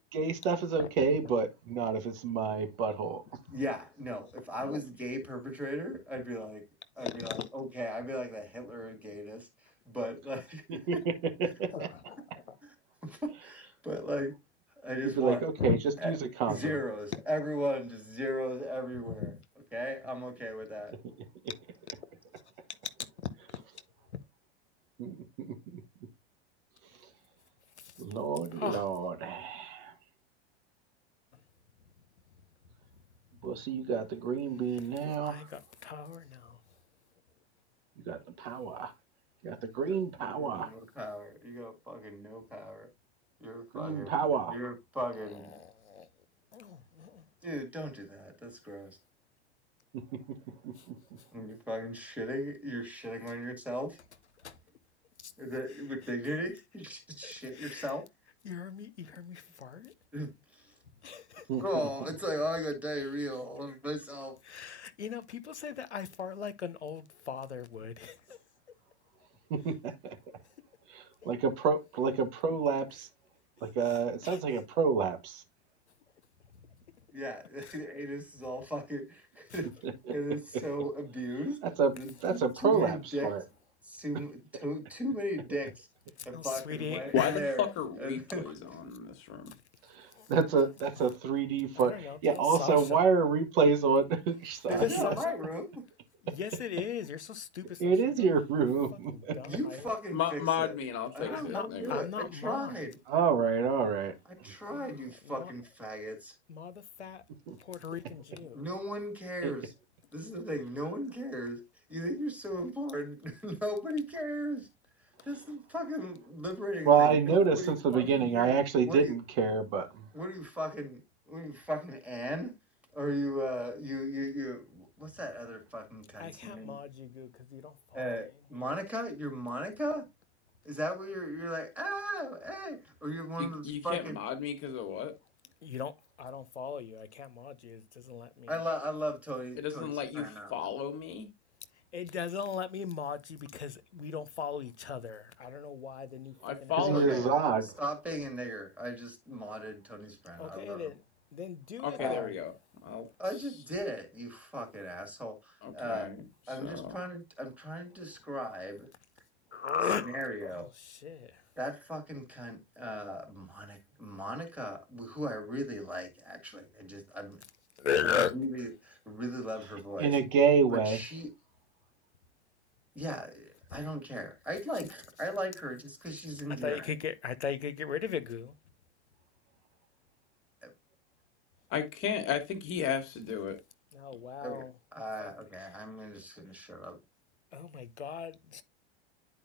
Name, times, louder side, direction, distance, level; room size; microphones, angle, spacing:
voice 1, 0.1-3.2 10.7-11.1 11.4-11.9 15.0-15.8 16.0-16.6 25.0-25.8 28.0-29.9 33.4-35.5 38.0-38.9 39.4-40.7 43.7-44.5 49.9-50.2 50.6-50.9 61.5-61.6 69.5-70.2 70.9-73.1 73.6-75.4 79.8-79.9 81.6-81.9 82.2-83.0 83.2-83.4 89.9-95.1 97.8-99.4 103.1-104.1 107.5-107.6 109.4-109.5 116.9-120.1 146.8-147.8 170.0-171.0, right 5 dB, 55° right, 1.5 m, -28 dB
voice 2, 3.5-6.6 7.0-11.0 12.6-12.7 13.0-14.4 14.8-15.4 16.0-16.1 16.5-19.3 19.7-21.0 39.9-42.9 43.4-45.6 47.4-49.0 51.3-54.0 55.4-58.0 60.1-60.7 61.6-64.4 77.1-79.7 80.1-81.6 81.9-83.3 83.8-85.9 86.3-87.7 88.0-88.6 94.7-95.9 99.4-100.7 101.1-103.0 104.4-106.4 108.5-109.7 110.1-111.6 111.9-114.7 115.2-118.5 118.8-119.1 120.1-121.0 121.3-122.6 122.9-126.8 127.9-130.1 130.6-134.2 138.5-140.5 146.9-147.2 147.6-150.9 152.0-152.3 153.2-156.1 156.5-158.9 160.0-160.7 161.6-167.4 168.1-170.2 170.7-171.3 173.0-176.9 180.6-180.7 184.4-184.6 184.9-187.0, equal, 5° right, 2.1 m, -37 dB
voice 3, 7.0-7.5 11.7-12.6 15.6-15.8 19.2-19.3 23.2-23.3 24.1-24.2 27.8-28.0 28.5-28.9 35.2-36.6 45.5-46.1 46.5-47.3 50.8-50.9 54.4-54.6 55.2-55.3 57.2-57.9 58.4-59.9 61.0-61.4 64.5-68.4 71.2-71.3 73.9-74.4 77.6-77.7 79.5-79.6 86.2-87.4 90.2-90.3 91.8-93.0 94.8-95.3 96.2-98.4 99.1-99.9 101.2-102.7 104.7-105.5 106.5-107.2 107.6-108.6 126.2-128.2 135.6-135.9 136.2-138.5 141.9-146.3 146.6-147.0 150.4-151.0 151.3-152.3 159.5-161.4 167.8-168.3 173.7-173.8 176.6-178.5 183.9-184.7 185.2-185.3 187.5-188.6, left 7 dB, 85° left, 0.7 m, -38 dB
voice 4, 87.1-89.5 100.1-102.0 133.4-135.1 139.6-141.3 146.4-147.3 151.8-152.5 152.8-153.1 155.6-156.2 156.6-157.0 181.7-183.6, left 8 dB, 40° left, 1.4 m, -34 dB
10.0 x 4.4 x 2.6 m
figure-of-eight pair, 90°, 33 cm